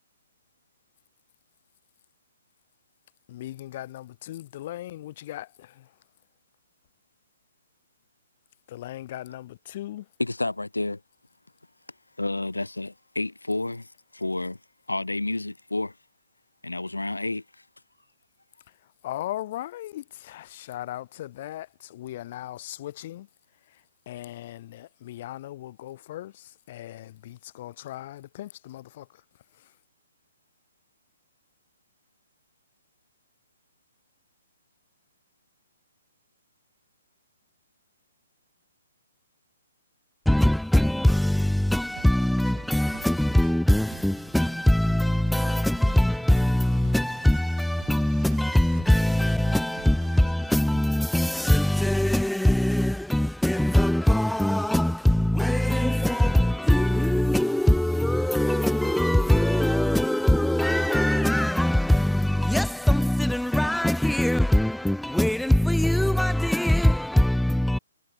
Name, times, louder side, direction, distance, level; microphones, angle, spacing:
voice 1, 3.3-5.9 8.7-10.1 18.7-23.3 23.7-29.2 29.5-29.7, left 14 dB, 45° left, 4.2 m, -39 dB
voice 2, 10.2-11.0 12.2-13.9 14.1-14.6 14.9-15.9 16.6-17.4, left 2 dB, 85° left, 3.8 m, -29 dB
voice 3, 40.3-67.8, left 1 dB, ahead, 1.0 m, -22 dB
sound 1, 41.9-50.9, right 24 dB, 35° right, 2.5 m, -47 dB
figure-of-eight pair, 125°, 0 cm